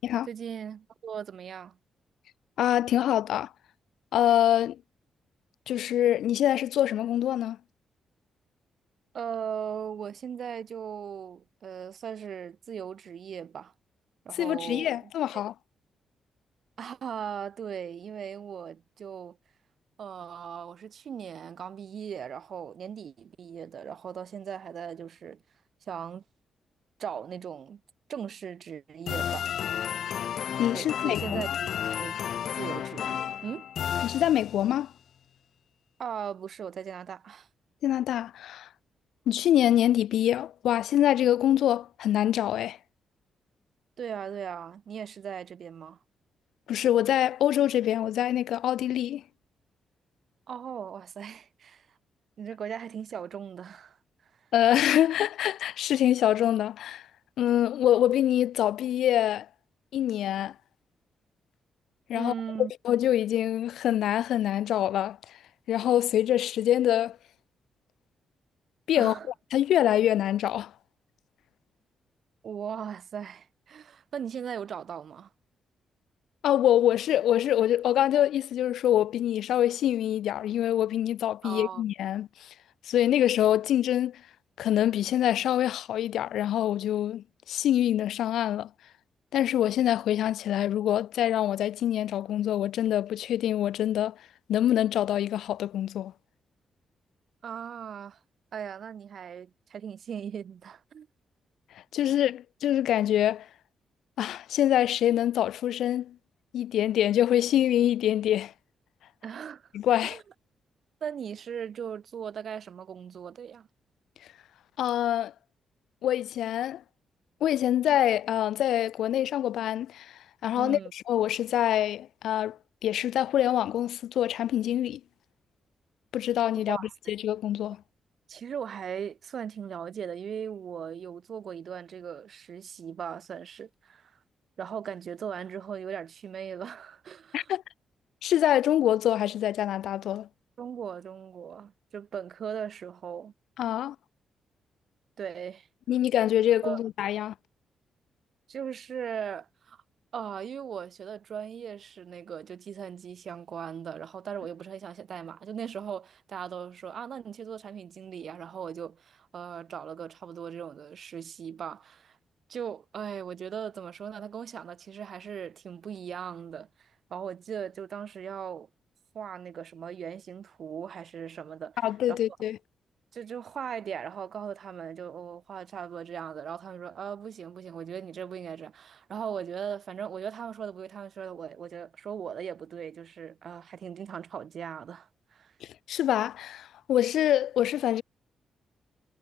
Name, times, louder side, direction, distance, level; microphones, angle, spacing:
voice 1, 0.3-1.8 9.1-13.7 14.2-15.4 16.8-19.4 20.0-25.4 25.9-26.2 27.0-27.8 28.1-29.5 30.7-32.2 32.6-33.7 36.0-37.5 44.0-46.0 50.5-51.9 52.4-54.0 62.1-62.7 68.9-69.3 72.4-75.3 81.4-81.8 97.4-98.2 98.5-101.1 109.2-109.6 110.0-110.2 111.0-113.7 120.5-120.9 126.7-127.1 128.3-134.1 134.6-137.5 140.6-143.3 145.2-145.7 146.6-146.8 148.5-149.8 150.1-162.2 162.5-168.7 169.1-172.2 173.1-185.5, right 8 dB, 50° right, 3.1 m, -38 dB
voice 2, 2.6-3.5 4.1-4.8 5.7-7.6 14.3-15.5 30.6-31.4 34.0-34.9 37.8-38.7 39.3-42.8 46.7-49.2 54.5-57.1 57.4-59.5 59.9-60.5 62.1-65.4 65.7-67.2 68.9-69.2 69.5-70.7 76.4-82.5 82.8-84.2 84.6-88.7 89.3-94.2 94.5-96.1 101.9-103.5 104.2-106.2 106.5-108.5 109.7-110.2 114.8-115.3 116.0-116.8 117.4-125.0 126.1-127.8 137.3-137.6 138.2-140.3 143.6-144.0 145.9-147.3 171.8-172.6 185.6-188.0, left 11 dB, 90° left, 3.6 m, -25 dB
sound 1, 29.1-34.8, left 9 dB, 60° left, 1.3 m, -32 dB
wide cardioid pair, 170°, 0 cm